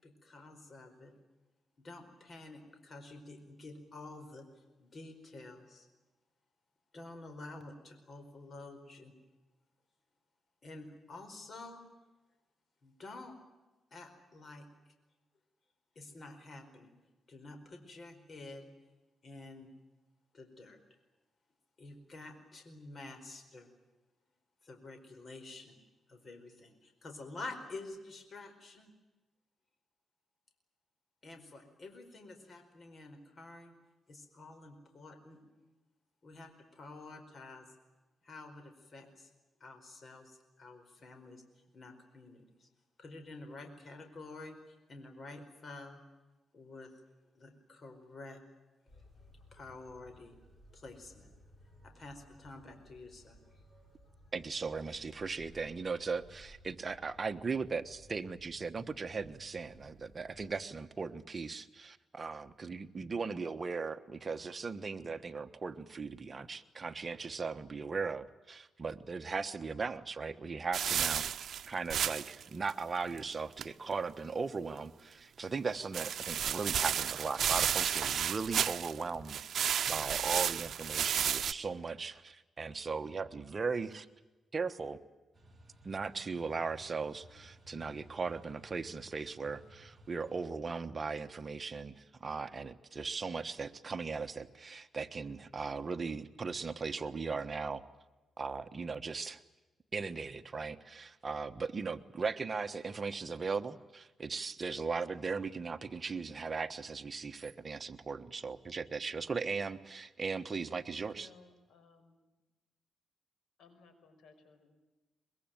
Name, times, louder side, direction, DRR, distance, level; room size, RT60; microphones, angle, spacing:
voice 1, 0.0-1.1 1.8-4.5 4.8-5.9 6.9-9.1 10.6-11.8 12.8-13.4 13.9-14.7 15.9-16.9 17.3-18.6 19.2-19.7 20.3-20.8 21.8-23.7 24.6-25.8 26.1-28.9 31.2-33.7 34.1-35.4 36.2-37.6 38.2-39.3 39.6-41.4 41.7-42.7 43.0-46.0 46.5-46.9 47.3-48.4 49.5-50.3 50.7-51.3 51.8-53.6, left 2 dB, 45° left, 7 dB, 4.7 m, -49 dB
sound 1, 48.9-60.6, equal, 20° left, 7.1 m, -60 dB
voice 2, 54.3-71.2 71.7-79.4 79.9-84.1 84.5-85.0 85.8-97.8 98.4-99.4 99.9-111.3, right 4 dB, 35° right, 10 dB, 1.2 m, -38 dB
sound 2, 70.7-72.4 72.7-72.8 73.2-73.3 73.6-73.7 75.9-79.0 79.3-81.5, right 9 dB, 65° right, 0.8 m, -32 dB
sound 3, 85.3-90.5, right 1 dB, 10° right, 6.0 m, -59 dB
voice 3, 111.0-112.3 113.6-114.8, left 4 dB, 85° left, 8 dB, 5.7 m, -61 dB
23.0 x 22.0 x 9.1 m, 1.1 s
cardioid pair, 100°, 0 cm